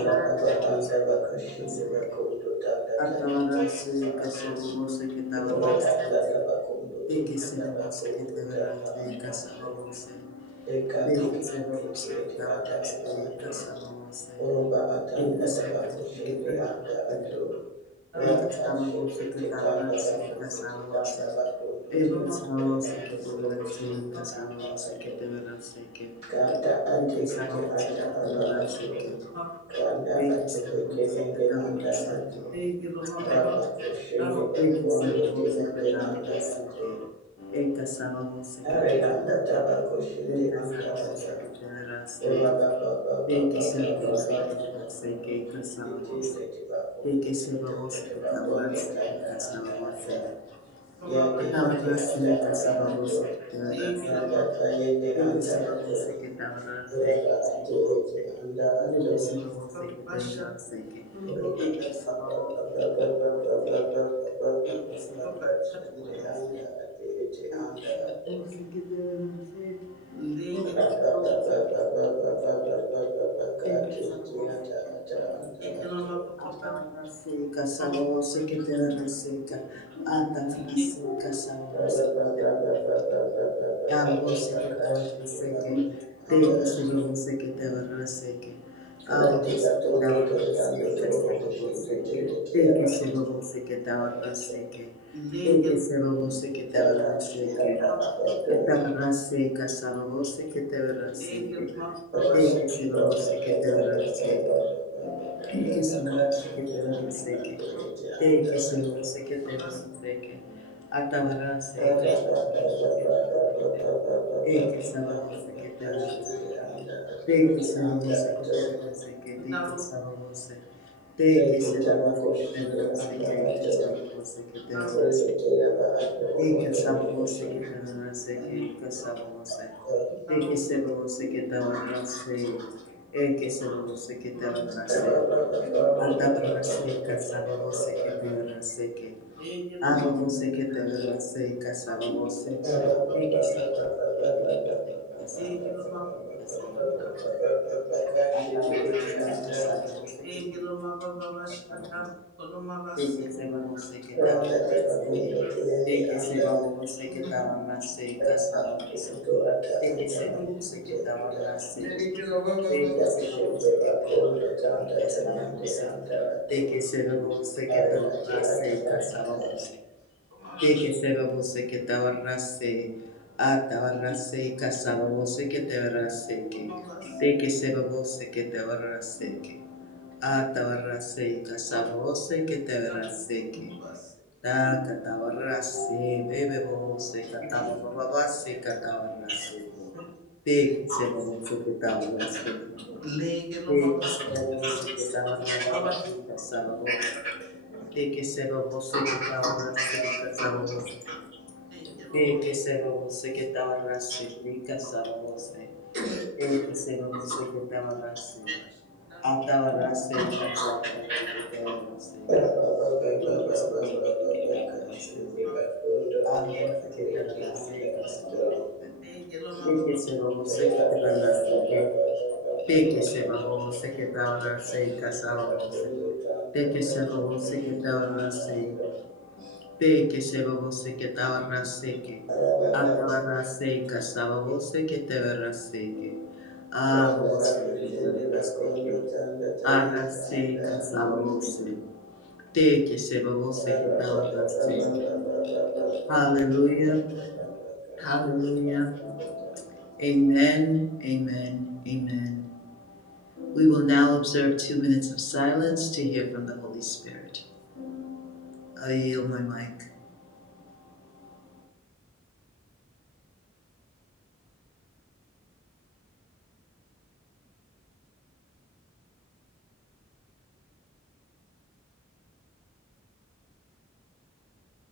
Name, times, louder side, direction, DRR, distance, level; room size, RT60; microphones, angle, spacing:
voice 1, 0.0-4.6 5.5-7.3 7.6-9.8 10.6-13.7 14.4-17.6 18.1-22.2 22.6-25.2 26.2-29.2 29.7-32.5 33.2-37.1 38.6-41.5 42.2-47.3 47.7-50.3 51.0-53.3 54.0-56.1 56.9-59.3 61.3-68.4 70.7-75.8 76.1-76.2 81.7-86.0 86.2-87.0 89.1-93.0 94.0-94.2 96.7-97.1 97.4-98.7 102.1-102.6 102.9-107.1 107.6-109.0 111.8-118.8 121.3-124.1 124.9-127.7 128.3-128.4 128.9-129.0 129.5-130.0 131.6-132.6 133.6-133.8 134.9-138.4 139.4-139.5 140.7-140.8 142.6-150.1 154.1-156.5 157.0-157.1 158.2-160.4 160.9-161.5 161.8-161.9 163.0-166.7 167.7-169.5 187.2-187.4 189.3-189.5 190.9-191.0 192.3-192.4 192.9-193.0 194.0-194.3 194.6-195.1 195.4-196.0 196.8-197.2 197.8-197.9 198.9-200.5 201.0-201.1 204.1-204.2 208.5-208.6 210.1-211.7 212.3-218.7 219.5-219.6 220.5-229.0 229.4-229.6 232.3-233.2 236.9-241.2 243.5-248.7 249.2-249.8, right 2 dB, 35° right, -13 dB, 1.3 m, -28 dB
voice 2, 1.6-2.0 3.0-5.5 7.1-8.0 8.4-10.7 11.0-14.4 15.2-16.0 16.3-16.4 17.1-17.3 18.2-18.3 18.7-19.1 19.3-21.0 21.9-26.2 26.5-26.6 26.9-27.7 28.2-29.4 30.1-30.3 30.7-31.2 31.5-32.6 34.6-34.7 35.0-37.0 37.4-38.7 40.3-42.5 43.3-46.4 47.0-50.2 50.7-51.0 51.5-53.9 55.2-55.9 56.4-57.2 57.8-57.9 58.3-58.4 58.9-59.0 59.3-59.7 60.1-61.2 61.6-62.5 63.6-63.7 64.7-65.3 66.0-66.6 67.5-70.7 71.1-71.3 73.6-75.2 75.7-75.8 76.4-81.9 83.9-84.5 84.8-85.0 85.4-85.8 86.3-86.5 86.8-89.4 90.0-90.3 90.7-90.9 91.6-95.1 95.4-97.8 98.5-101.6 102.3-102.5 102.8-103.3 103.6-104.0 104.2-104.4 105.0-106.2 106.7-107.9 108.2-111.9 112.6-112.7 114.4-116.8 117.3-118.2 118.6-119.5 119.9-122.1 122.5-123.5 123.8-125.1 126.4-129.7 130.3-135.1 135.6-137.8 138.2-139.4 139.8-142.7 143.1-143.2 145.2-145.5 146.6-146.8 148.3-150.3 151.7-151.9 153.0-154.7 155.0-155.3 155.9-158.2 158.6-159.2 159.8-159.9 160.2-160.7 161.0-161.9 162.7-163.5 164.0-164.2 165.0-165.9 166.5-169.7 170.4-184.0 184.4-189.9 190.5-193.1 193.7-193.9 194.3-194.8 195.1-195.6 196.1-197.1 197.7-199.0 199.3-199.7 200.0-206.0 206.4-206.6 206.9-208.5 209.0-211.1 211.5-212.3 213.8-215.6 216.3-216.7 217.1-217.8 218.2-218.4 218.9-219.3 219.6-221.8 222.5-225.7 226.5-228.8 229.3-232.3 232.7-237.7 238.0-238.9 239.6-243.6 244.0-247.6 248.0-260.9 261.1-261.4, left 2 dB, 85° left, 1 dB, 0.6 m, -30 dB
voice 3, 18.1-18.4 22.1-22.3 29.3-29.5 32.5-33.5 34.2-34.4 38.9-39.0 44.0-44.1 51.0-51.4 53.6-54.4 58.8-58.9 60.1-60.4 61.1-61.6 70.1-70.8 75.4-76.1 77.8-77.9 80.5-80.6 85.5-85.6 86.3-86.5 95.1-95.7 101.2-101.9 102.1-102.5 109.6-109.8 111.9-112.1 119.5-119.8 124.7-125.0 128.4-128.6 130.3-130.6 134.3-134.5 139.4-140.1 145.4-146.0 150.2-152.0 152.4-153.3 160.3-160.5 161.8-163.1 170.3-170.7 176.7-177.2 181.7-181.8 183.8-184.1 187.5-187.8 189.9-190.1 190.6-190.7 193.0-194.0 195.7-195.9 198.2-198.3 200.6-200.7 201.7-202.4 205.9-206.7 209.0-209.4 219.0-219.8, equal, 55° right, -3 dB, 1.0 m, -35 dB
3.8 x 2.3 x 2.7 m, 0.89 s
head